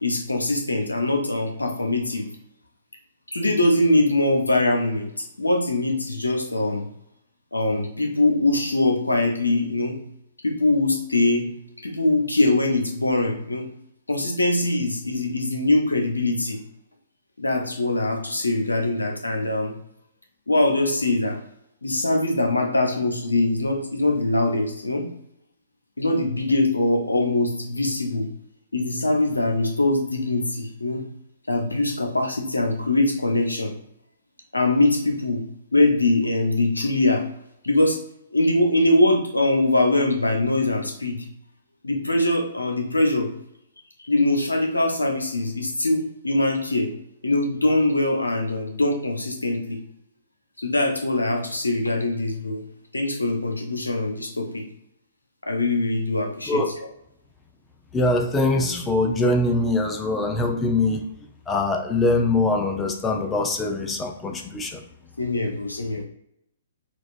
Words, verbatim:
is consistent and not um, performative. Today doesn't need more viral moments. What it needs is just um, um, people who show up quietly, you know, people who stay, people who care when it's boring. You know, consistency is, is is the new credibility. That's what I have to say regarding that. And um, what I'll just say is that the service that matters most today is not is not the loudest, you know, it's not the biggest or almost visible. It's the service that restores dignity, you know, that builds capacity and creates connection and meets people where they um, they truly are. Because in the in the world um, overwhelmed by noise and speed, the pressure uh, the pressure, the most radical services is still human care. You know, done well and uh, done consistently. So that's what I have to say regarding this, bro. Thanks for your contribution on this topic. I really, really do appreciate it. Yeah, thanks for joining me as well and helping me uh, learn more and understand about service and contribution. Same here, bro. Same here.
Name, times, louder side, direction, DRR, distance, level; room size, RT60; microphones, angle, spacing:
voice 1, 0.0-2.3 3.3-6.9 7.5-10.0 10.4-11.5 11.8-13.7 14.1-16.6 17.4-19.7 20.5-21.4 21.8-25.1 26.0-28.3 28.7-31.0 31.5-33.7 34.5-35.4 35.7-37.2 37.6-38.0 38.3-41.2 41.8-43.3 44.0-46.9 47.2-49.8 50.6-52.6 52.9-54.6 55.4-56.6 65.2-66.0, left 2 dB, 85° left, 3 dB, 0.7 m, -22 dB
voice 2, 57.9-61.0 61.5-64.8, left 2 dB, 15° left, 3 dB, 0.6 m, -23 dB
6.1 x 2.4 x 2.5 m, 0.74 s
figure-of-eight pair, 120°, 0 cm